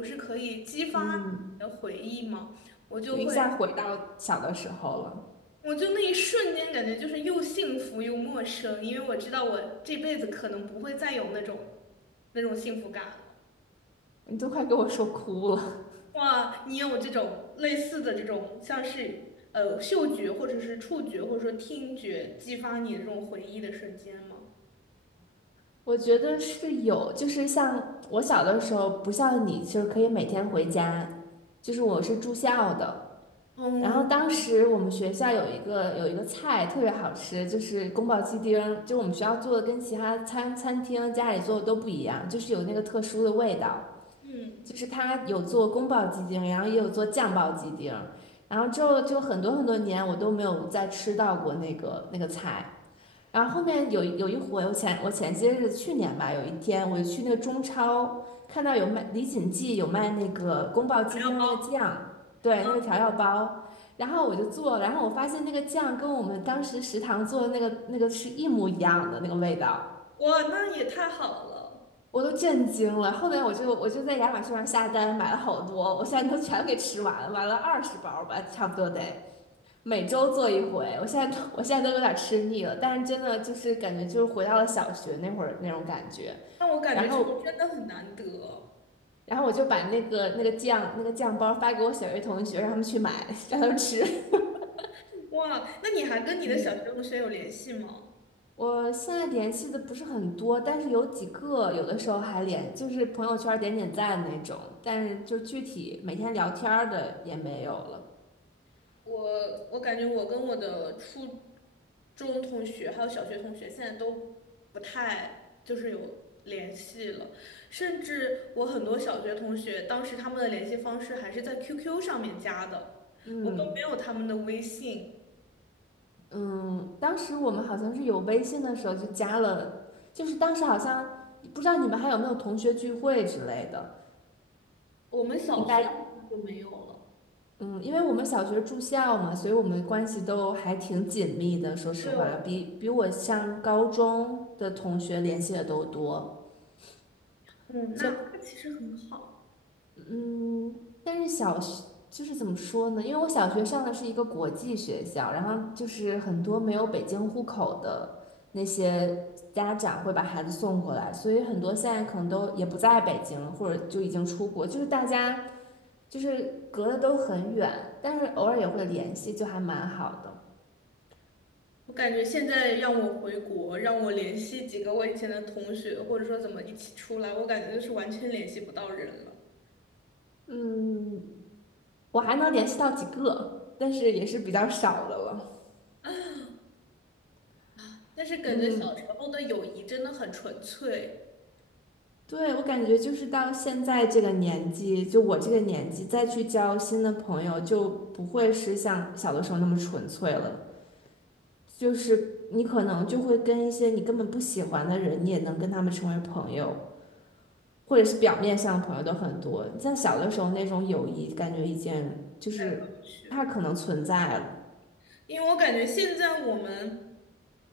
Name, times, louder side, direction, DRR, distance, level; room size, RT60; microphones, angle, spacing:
voice 1, 0.0-1.2 1.6-2.5 2.9-3.5 5.6-11.6 12.3-13.2 16.1-19.2 19.5-24.4 33.6-34.1 44.2-44.6 61.2-61.6 62.6-62.7 70.2-71.7 86.6-87.3 87.6-88.6 94.9-98.0 109.1-111.4 112.2-114.2 114.7-115.3 115.7-116.1 116.5-122.8 123.4-125.0 135.1-135.9 136.3-136.9 142.0-142.4 147.7-148.1 148.6-149.3 171.9-179.3 186.0-186.5 187.8-191.1 212.6-212.7 213.0-213.4 215.3-217.0, left 3 dB, 70° left, 1 dB, 1.0 m, -31 dB
voice 2, 0.9-1.4 3.1-5.2 14.3-15.8 25.9-31.1 31.6-33.0 33.8-43.8 44.7-48.1 48.5-52.6 53.3-58.1 58.5-62.0 62.4-63.5 64.0-69.8 72.1-79.2 79.9-86.4 86.9-87.3 89.3-94.4 94.8-94.9 96.5-96.7 98.6-108.0 123.2-123.7 126.3-129.7 130.2-131.0 131.5-133.9 135.7-135.9 137.6-146.3 146.8-146.9 148.0-148.1 150.1-150.8 151.1-151.8 152.1-158.1 158.5-159.1 159.5-165.4 166.1-170.4 180.5-181.2 182.1-183.5 183.8-185.4 188.5-188.9 192.3-200.6 201.8-202.2 202.5-206.8 207.9-212.2 212.4-212.8 213.3-214.6, left 2 dB, 30° left, 4 dB, 0.7 m, -28 dB
8.9 x 5.5 x 6.0 m, 1.0 s
head